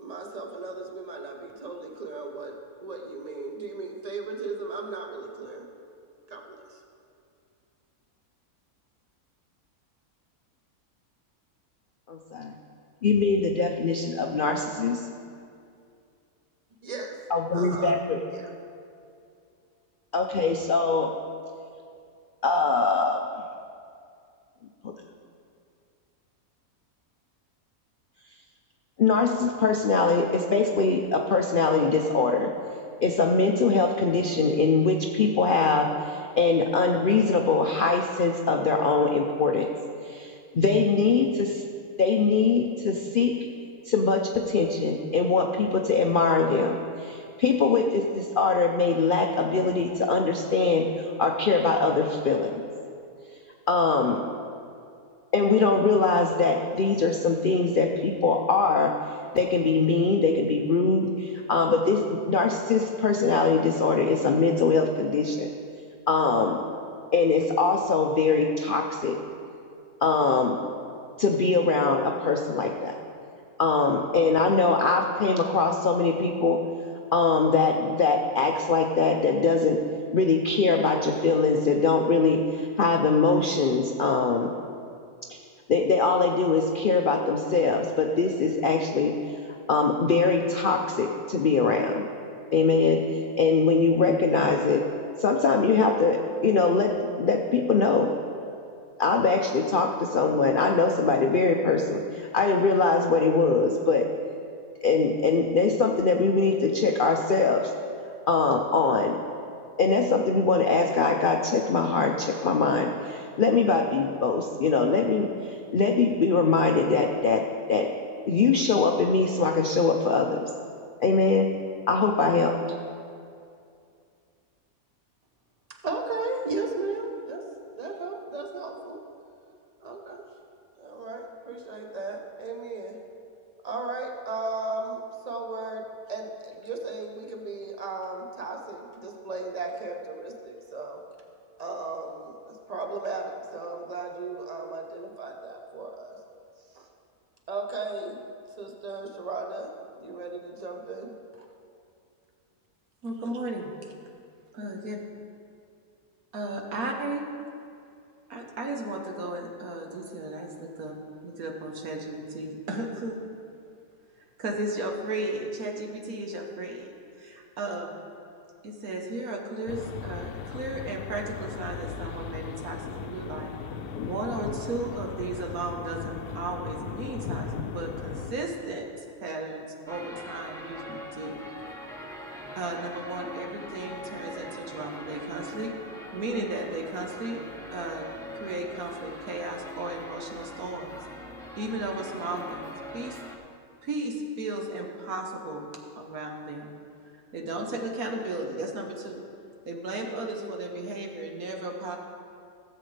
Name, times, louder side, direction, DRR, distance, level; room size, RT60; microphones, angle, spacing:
voice 1, 0.0-2.5 2.8-5.7 6.3-6.4 6.7-6.8 16.8-17.2 17.5-17.9 18.3-18.5 125.8-127.4 127.7-129.0 129.8-130.2 130.8-133.0 133.6-141.0 141.6-146.2 146.7-146.9 147.5-148.2 148.6-149.7 150.0-151.5, right 3 dB, 30° right, 2 dB, 0.9 m, -35 dB
voice 2, 12.1-12.5 13.0-15.0 17.3-18.2 20.1-21.1 22.4-23.2 29.0-32.5 33.0-39.7 40.0-41.6 42.0-43.4 43.9-52.5 53.7-54.2 55.3-65.5 66.1-66.6 67.1-69.2 70.0-70.6 71.2-72.9 73.6-76.6 77.1-79.8 80.1-84.5 85.7-89.1 89.7-92.0 92.5-94.8 95.2-98.1 99.0-104.1 104.8-107.7 108.3-109.2 109.8-117.4 117.7-117.9 118.3-120.5 121.0-121.5 121.9-122.6, left 4 dB, 60° left, 3 dB, 0.5 m, -22 dB
voice 3, 153.0-153.7 154.5-155.0 156.3-157.3 158.3-161.0 161.2-163.2 164.4-166.9 167.2-168.0 168.6-173.5 174.0-181.4 182.0-185.7 186.1-187.4 187.7-188.1 188.3-191.0 191.6-193.2 193.8-195.7 196.0-196.7 197.3-199.2 199.7-202.0, right 2 dB, 70° right, 2 dB, 1.6 m, -34 dB
sound 1, 169.7-178.3, left 7 dB, 85° left, 1.1 m, -37 dB
sound 2, 179.9-193.4, equal, 5° left, 0.4 m, -42 dB
16.5 x 7.8 x 3.3 m, 2.4 s
omnidirectional pair, 1.6 m